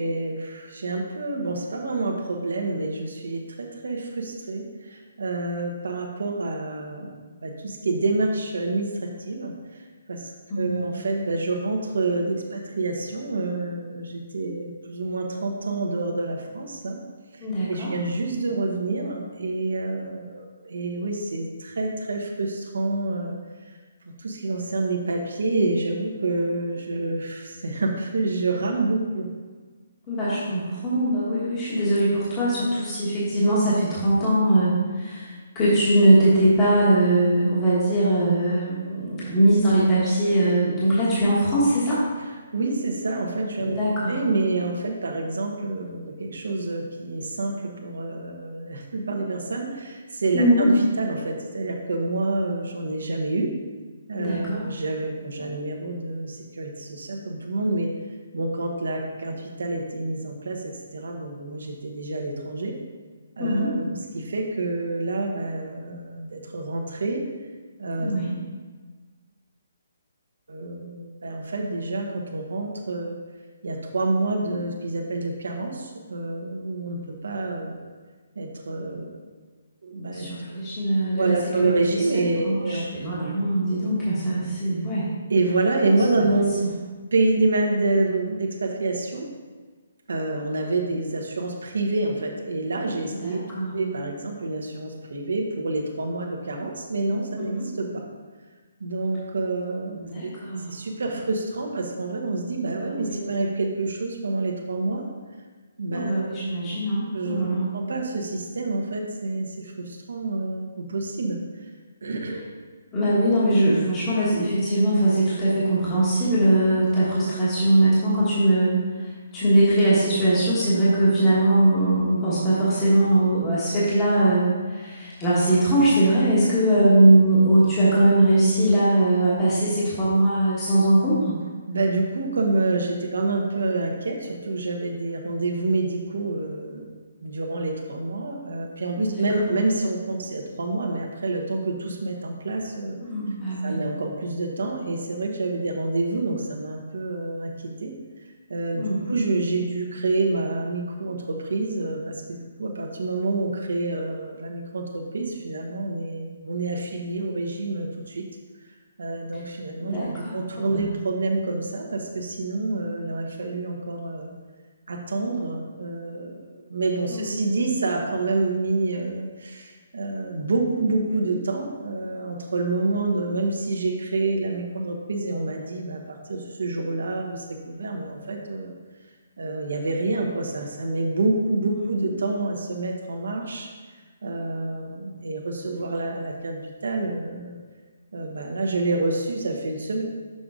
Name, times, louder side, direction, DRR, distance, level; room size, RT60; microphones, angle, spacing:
voice 1, 0.0-7.1 7.4-9.5 10.1-17.0 17.3-23.4 24.2-29.3 42.5-43.8 44.1-53.5 54.1-57.9 58.3-62.7 63.4-67.2 67.8-68.1 70.5-73.1 73.6-77.0 77.2-77.8 78.4-79.2 79.8-80.3 81.2-82.9 85.3-86.5 87.1-89.3 90.1-93.4 93.7-98.0 98.8-100.4 100.7-105.0 105.8-106.4 107.1-107.4 107.7-111.4 112.0-112.4 131.7-136.9 137.2-143.0 143.6-147.9 148.5-148.8 149.1-158.2 159.0-164.3 164.9-178.7 179.4-183.7 184.2-187.6 188.1-190.0, right 2 dB, 85° right, 1 dB, 1.1 m, -27 dB
voice 2, 10.5-10.9 17.4-17.9 30.1-42.0 43.6-44.1 50.3-50.7 54.2-54.6 63.4-63.7 68.0-68.3 80.1-85.1 85.9-86.0 86.6-86.7 93.2-93.7 97.4-97.6 99.9-100.7 102.7-103.3 105.9-107.7 112.9-118.8 119.3-131.4 139.0-139.5 143.0-143.8 148.8-149.1 159.8-160.8 167.1-167.3, right 1 dB, 15° left, -9 dB, 1.4 m, -21 dB
6.7 x 5.3 x 3.7 m, 1.4 s
hypercardioid pair, 170°, 0 cm